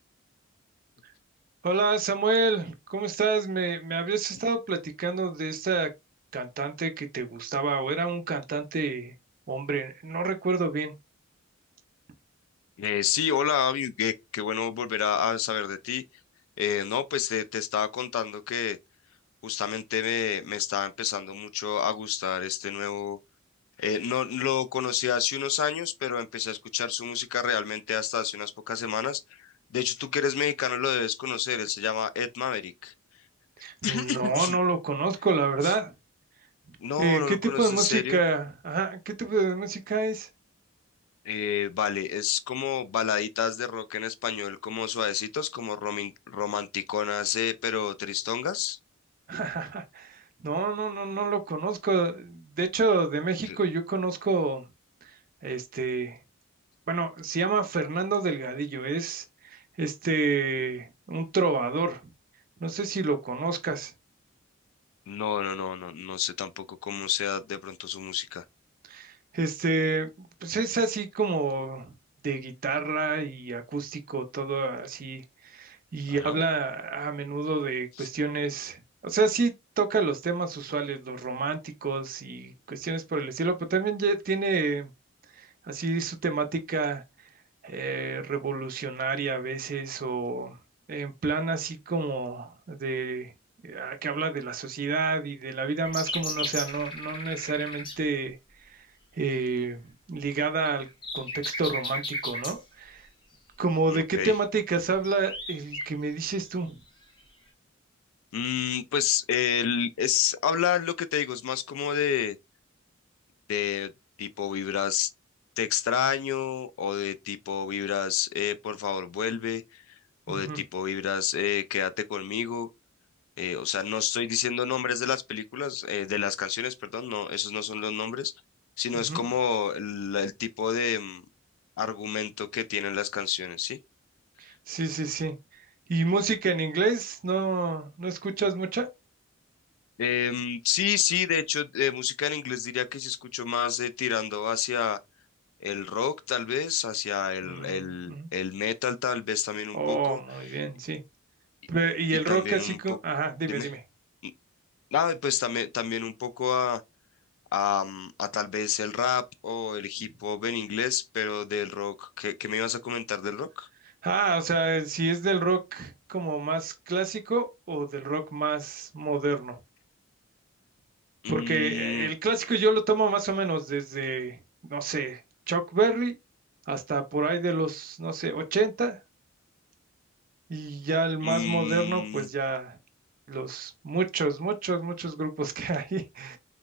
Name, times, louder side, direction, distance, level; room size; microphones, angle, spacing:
voice 1, 1.6-5.9 6.3-9.1 9.5-10.9 33.6-35.9 37.0-40.3 49.3-54.7 55.4-56.2 56.9-62.0 62.6-63.9 68.9-71.9 72.2-84.9 85.4-87.0 87.6-90.6 90.9-93.3 93.6-98.4 99.2-100.9 101.1-103.0 103.6-106.8 120.3-120.6 128.9-129.2 134.4-135.3 135.9-138.9 147.4-147.8 148.1-148.3 149.7-151.0 151.7-153.8 164.0-169.6 171.3-174.4 174.7-175.2 175.5-176.1 176.7-179.0 180.5-182.8 183.3-186.4, right 4 dB, 45° right, 0.4 m, -28 dB
voice 2, 12.8-16.0 16.6-18.8 19.4-23.2 23.8-32.9 33.8-34.6 35.6-35.7 36.8-38.2 41.3-48.8 53.5-53.6 65.1-68.4 76.1-76.4 78.0-78.1 103.9-104.4 108.3-112.4 113.5-113.9 114.2-115.1 115.6-119.8 120.3-122.7 123.4-128.3 128.8-131.2 131.8-133.8 140.0-145.0 145.6-150.2 152.3-153.0 153.5-153.7 154.2-154.3 154.9-156.8 157.5-163.7 171.2-172.1 181.2-182.3, left 8 dB, 90° left, 0.3 m, -29 dB
sound 1, 95.8-98.0 100.6-102.6 104.9-105.9 107.2-107.3, left 1 dB, 25° left, 0.6 m, -35 dB
3.6 x 2.0 x 2.2 m
head